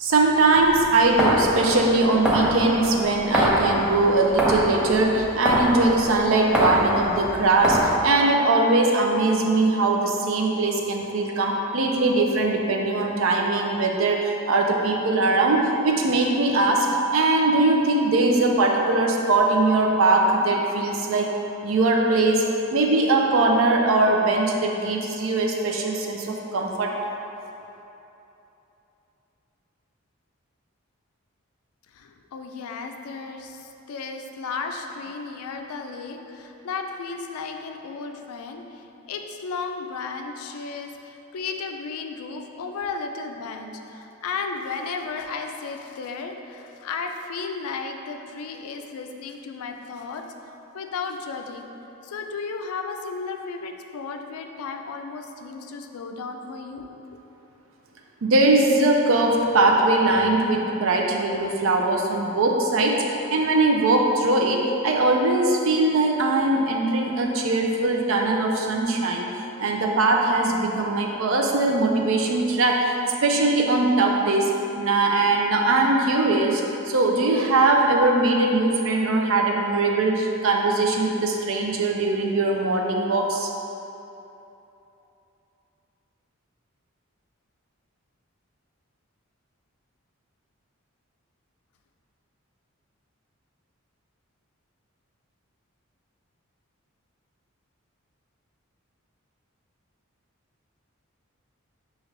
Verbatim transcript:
Sometimes I do, especially on weekends when I can go a little later and enjoy the sunlight warming up the grass. And it always amazes me how the same place can feel completely different depending on timing, weather, or the people around. Which make me ask, and do you think there is a particular spot in your park that feels like your place? Maybe a corner or bench that gives you a special sense of comfort. Oh yes, there's this large tree near the lake that feels like an old friend. Its long branches create a green roof over a little bench, and whenever I sit there, I feel like the tree is listening to my thoughts without judging. So, do you have a similar favorite spot where time almost seems to slow down for you? There's a curved pathway lined with bright yellow flowers on both sides, and when I walk through it, I always feel like I am entering a cheerful tunnel of sunshine. And the path has become my personal motivation track, especially on tough days. Now, and now I'm curious. So, do you have ever made a new friend or had a memorable conversation with a stranger during your morning walks?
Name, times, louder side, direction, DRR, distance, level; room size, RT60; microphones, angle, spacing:
voice 1, 0.0-21.3 21.6-22.5 22.7-26.9 58.2-69.3 69.6-72.9 73.2-74.5 74.8-83.5, right 2 dB, 65° right, 1 dB, 0.5 m, -21 dB
sound 1, 0.5-8.0, equal, 5° right, 0.3 m, -25 dB
voice 2, 31.9-38.8 39.1-50.2 50.7-51.7 52.0-57.0, left 4 dB, 85° left, 4 dB, 0.4 m, -34 dB
6.4 x 2.4 x 3.2 m, 3.0 s
head